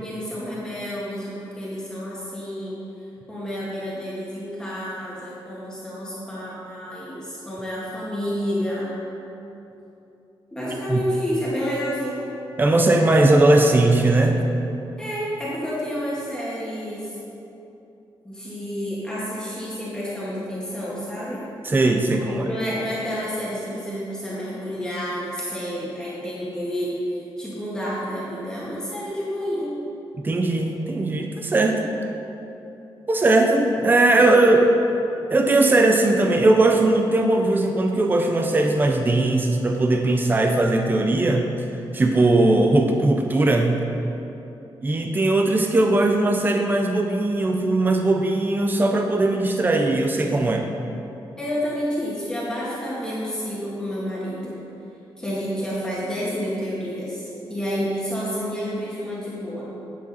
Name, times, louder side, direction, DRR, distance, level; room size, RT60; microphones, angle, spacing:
voice 1, 0.0-2.8 3.3-8.9 10.5-12.2 15.0-17.1 18.2-21.4 22.1-29.7 34.2-34.4 51.4-54.6 55.2-59.7, equal, 10° left, -8 dB, 2.0 m, -29 dB
voice 2, 12.6-14.4 21.6-22.5 30.2-31.9 33.1-34.6 35.3-41.5 41.9-43.8 44.8-50.7, right 2 dB, 20° right, 3 dB, 0.6 m, -19 dB
11.0 x 7.5 x 4.3 m, 2.9 s
wide cardioid pair, 135°, 9 cm